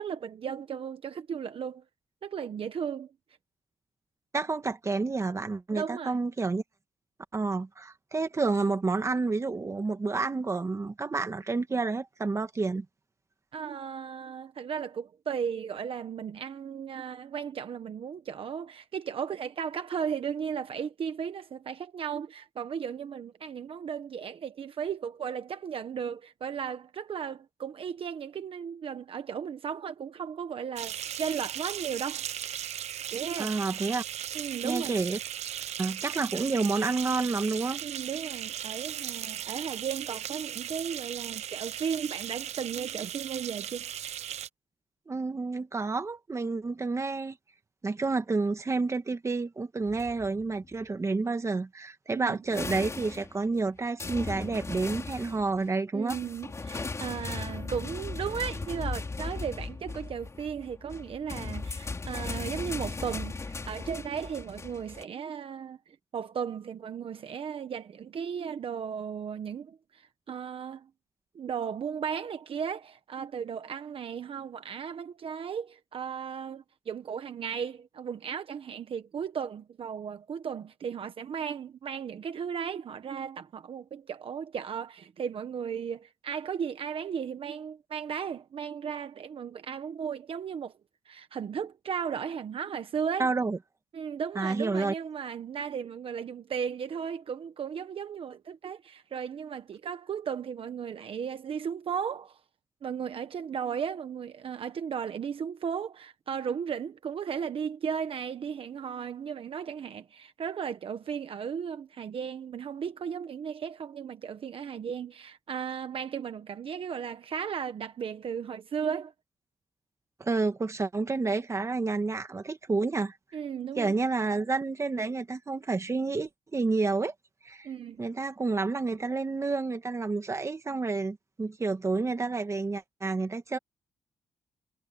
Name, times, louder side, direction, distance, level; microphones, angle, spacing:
voice 1, 0.0-1.8 2.2-3.1 5.7-6.2 13.5-32.3 33.1-33.6 34.3-35.0 36.3-36.4 37.8-43.9 52.1-52.4 55.9-70.9 71.3-90.7 91.0-93.3 93.9-102.4 102.8-119.1 123.3-123.9 127.6-128.0, right 7 dB, 55° right, 1.3 m, -35 dB
voice 2, 4.3-6.6 7.3-12.9 33.4-34.0 34.6-35.2 35.8-37.8 45.1-47.4 47.8-56.2 93.2-93.6 94.4-94.9 120.2-123.2 123.8-127.1 127.4-127.7 128.0-133.6, right 3 dB, 25° right, 1.9 m, -29 dB
sound 1, 30.8-44.5, right 10 dB, 80° right, 0.9 m, -37 dB
sound 2, 49.8-50.8 52.5-53.6 54.0-55.7 56.1-65.0, left 3 dB, 25° left, 4.4 m, -37 dB
cardioid pair, 120°, 11 cm